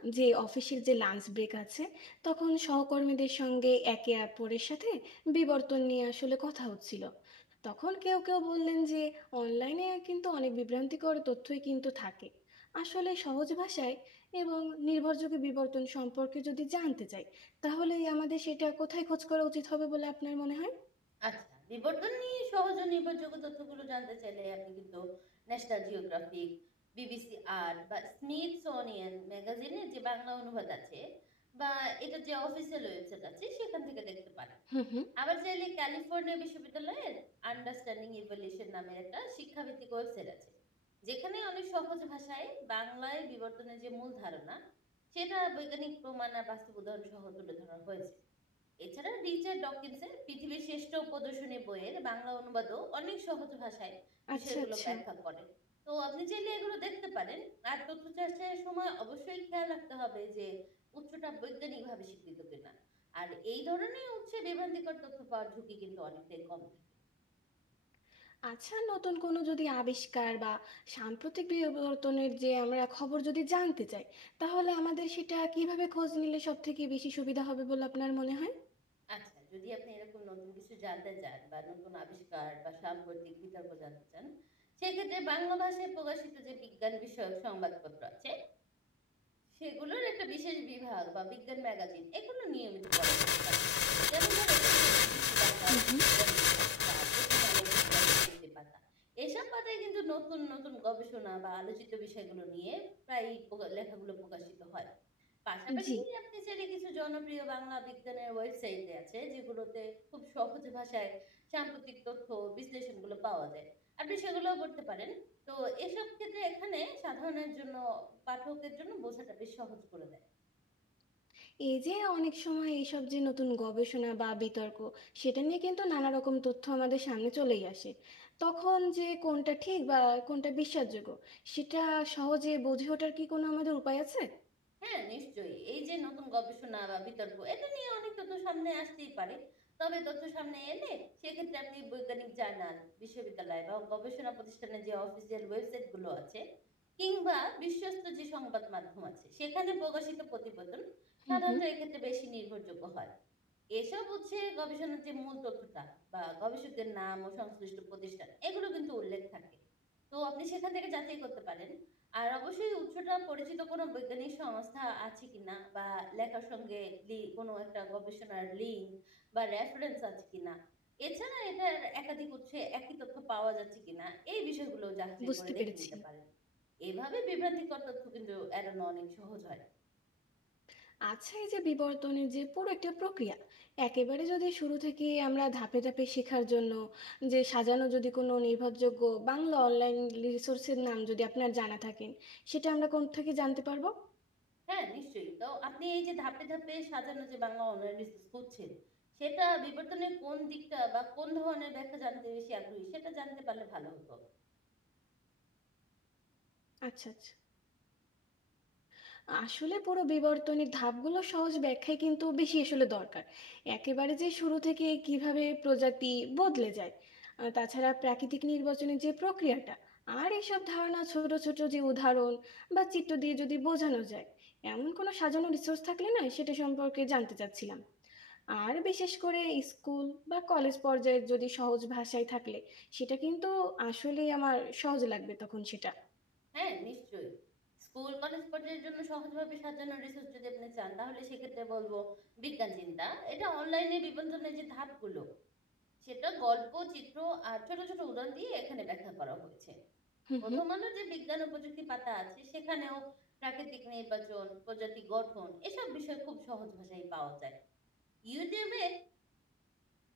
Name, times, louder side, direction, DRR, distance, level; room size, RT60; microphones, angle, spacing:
voice 1, 0.0-12.1 12.5-20.7 34.7-35.1 54.3-55.0 68.1-78.6 95.7-96.0 105.7-106.0 121.3-134.3 151.3-151.6 175.2-176.0 180.7-194.0 206.8-207.3 208.9-227.8 228.1-235.9 250.3-250.6, left 2 dB, 30° left, 3 dB, 0.7 m, -34 dB
voice 2, 21.2-25.1 25.5-26.5 26.9-31.1 31.5-34.5 35.2-37.2 37.4-40.4 41.0-44.6 45.1-48.0 48.8-53.9 54.3-55.4 55.9-60.6 60.9-62.7 63.1-66.7 79.1-84.3 84.8-88.4 89.5-93.6 94.1-98.6 99.2-104.9 105.5-113.6 114.0-115.1 115.5-120.1 134.8-139.4 139.8-146.4 147.0-150.8 151.3-153.1 153.7-159.4 160.1-161.7 162.1-170.6 171.0-176.3 176.8-179.6 194.7-198.1 198.3-198.7 199.2-204.2 236.5-237.3 237.9-242.0 242.4-245.3 246.0-249.8 250.4-253.0 253.4-257.5 258.2-258.9, right 1 dB, 35° right, 1 dB, 4.4 m, -41 dB
sound 1, 92.8-98.3, left 8 dB, 80° left, 1.2 m, -29 dB
20.5 x 16.5 x 3.1 m, 0.35 s
head